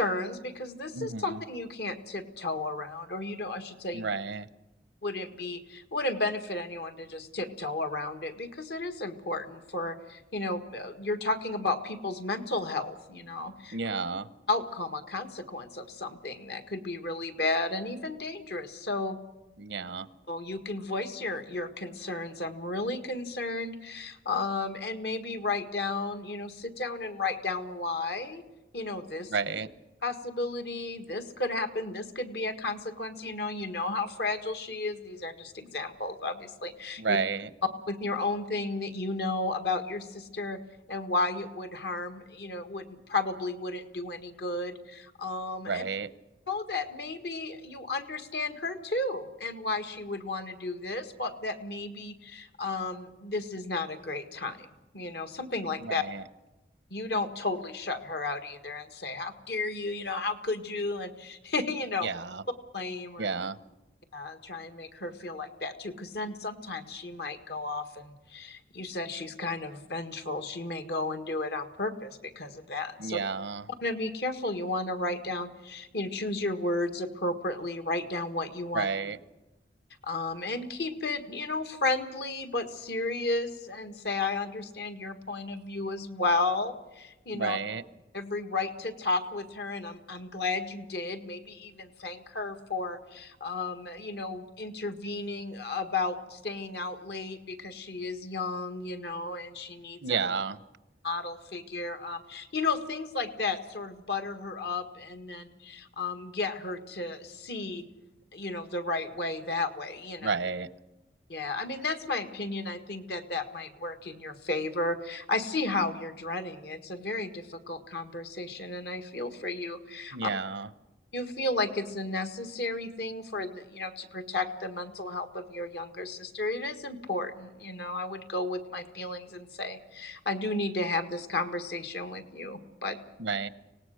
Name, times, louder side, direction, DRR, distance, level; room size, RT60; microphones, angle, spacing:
voice 1, 0.0-4.1 5.0-13.8 14.5-19.2 20.3-28.4 28.7-29.3 30.0-37.2 37.9-40.6 40.9-45.8 46.5-54.7 54.9-56.0 56.9-62.1 62.7-63.3 64.1-73.2 73.8-78.9 80.0-87.6 88.1-100.0 101.0-107.8 108.3-110.4 111.3-120.3 121.1-133.0, left 2 dB, 65° left, 8 dB, 1.7 m, -33 dB
voice 2, 0.9-1.4 3.9-4.5 13.7-14.3 19.6-20.1 29.3-29.7 37.0-37.5 45.6-46.1 55.8-56.2 62.0-62.4 63.2-63.6 73.0-73.6 78.7-79.2 87.3-87.8 100.0-100.6 110.2-110.7 120.1-120.7 133.2-133.5, right 4 dB, 85° right, 15 dB, 0.9 m, -31 dB
25.5 x 18.0 x 6.5 m, 1.0 s
head